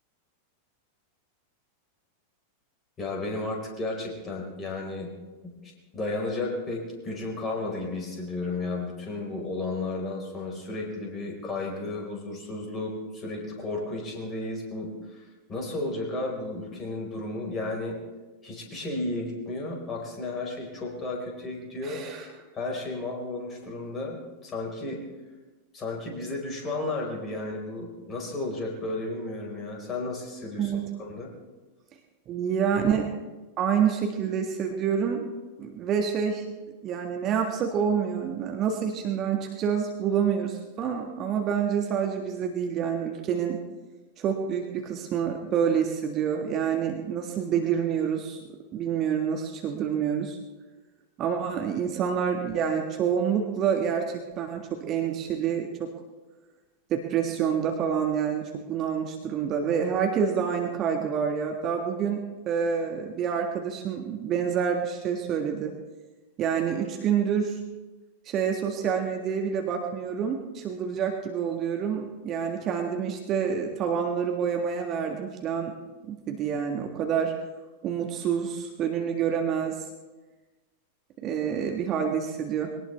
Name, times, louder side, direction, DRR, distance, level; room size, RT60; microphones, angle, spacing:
voice 1, 3.0-5.1 5.4-14.9 15.5-18.0 18.4-22.0 22.5-25.0 25.7-30.7 31.0-31.3, left 2 dB, 25° left, 0 dB, 4.8 m, -33 dB
voice 2, 21.8-22.3 30.6-30.8 32.3-33.1 33.6-35.3 35.6-36.4 36.8-43.6 44.2-48.4 48.7-50.4 51.2-55.9 56.9-58.4 58.7-65.7 66.4-67.6 68.3-75.7 76.1-77.3 77.8-79.7 81.2-82.7, right 7 dB, 35° right, 2 dB, 1.8 m, -27 dB
22.0 x 18.5 x 3.4 m, 1.2 s
figure-of-eight pair, 90°, 0 cm